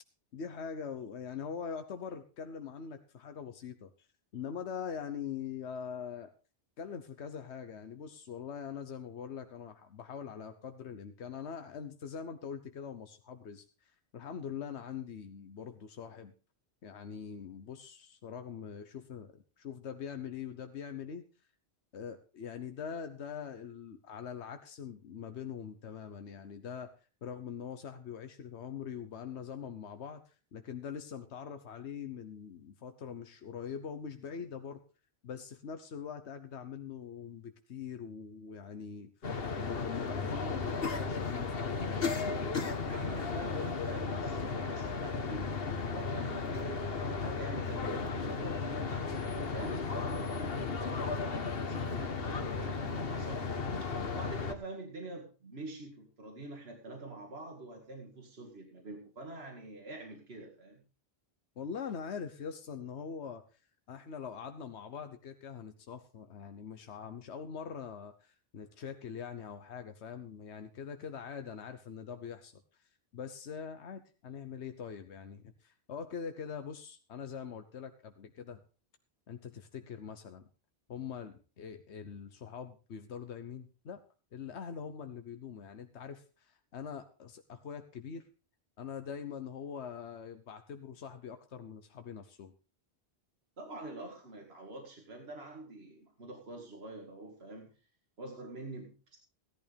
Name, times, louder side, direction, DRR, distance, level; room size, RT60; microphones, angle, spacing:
voice 1, 0.3-4.1 4.3-6.3 6.8-16.3 16.8-21.3 21.9-27.0 27.2-34.8 35.2-39.3 39.6-42.0 61.6-63.4 63.9-78.6 79.3-80.5 80.9-84.0 84.3-88.3 88.8-92.5, left 7 dB, 85° left, 8 dB, 1.2 m, -43 dB
sound 1, 39.2-54.5, left 4 dB, 60° left, 1.4 m, -35 dB
voice 2, 42.9-53.5 53.8-60.8 93.6-97.7 98.2-99.2, right 2 dB, 70° right, 1 dB, 2.3 m, -46 dB
16.5 x 11.5 x 3.5 m, 0.36 s
omnidirectional pair, 1.1 m